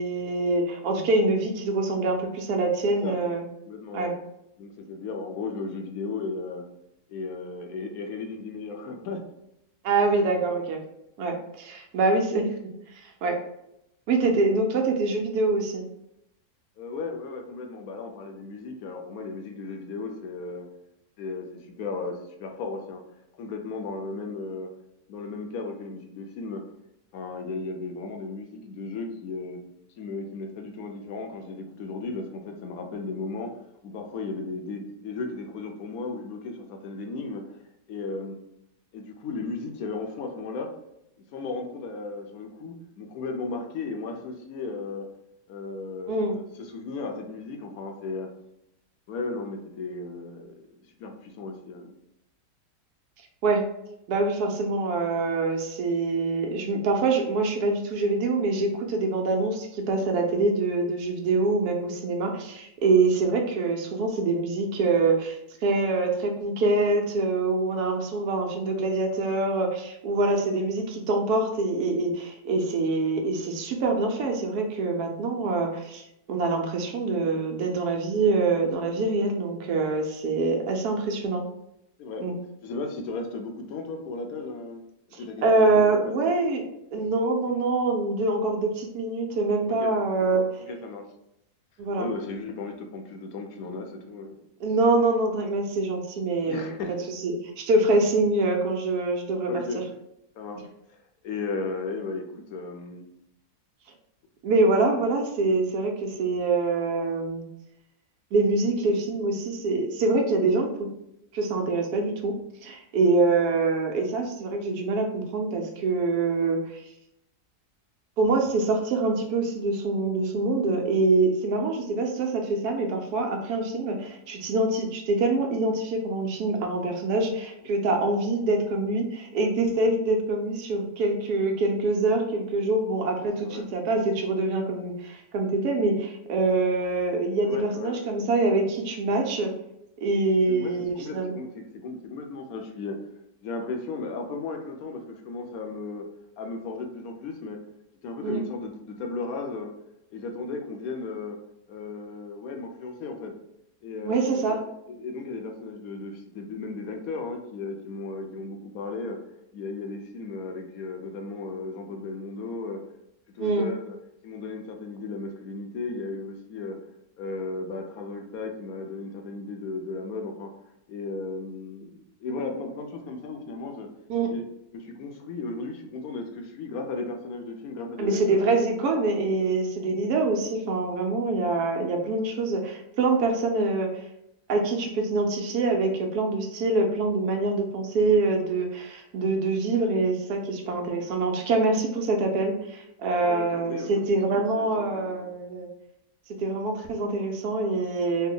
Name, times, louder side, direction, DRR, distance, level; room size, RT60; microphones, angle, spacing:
voice 1, 0.0-3.4 3.9-4.1 9.8-10.8 11.2-12.5 13.0-13.4 14.1-15.9 46.1-46.4 53.4-53.6 54.1-81.4 82.2-82.3 85.1-86.6 86.9-90.5 91.8-92.1 94.6-96.7 97.2-99.5 104.4-107.4 108.3-110.7 111.3-112.3 112.6-116.8 118.2-139.5 140.0-141.3 148.2-148.4 154.0-154.6 163.4-163.7 174.1-174.3 178.0-184.0 184.5-195.7 196.4-198.3, right 3 dB, 80° right, 3 dB, 1.2 m, -25 dB
voice 2, 3.7-4.1 4.6-6.6 7.1-9.2 16.8-20.7 21.2-23.0 23.4-24.7 25.1-26.6 27.1-29.6 30.0-37.6 37.9-38.4 38.9-40.7 41.3-45.1 45.5-48.3 49.1-50.6 51.0-51.9 82.0-82.3 82.6-84.8 85.2-86.1 89.7-90.0 90.6-91.1 91.9-94.4 96.5-97.0 99.5-99.8 100.4-101.0 101.2-103.0 133.4-133.6 137.4-138.0 140.4-143.1 143.4-146.1 146.4-147.6 148.0-149.7 150.1-151.4 151.7-153.3 153.8-154.6 154.9-159.2 159.5-162.8 163.3-163.9 164.2-166.8 167.2-170.5 170.9-173.9 174.2-174.4 174.7-178.5 190.6-190.8 193.2-195.2, left 3 dB, 70° left, 3 dB, 1.0 m, -35 dB
3.3 x 2.2 x 3.6 m, 0.82 s
omnidirectional pair, 1.7 m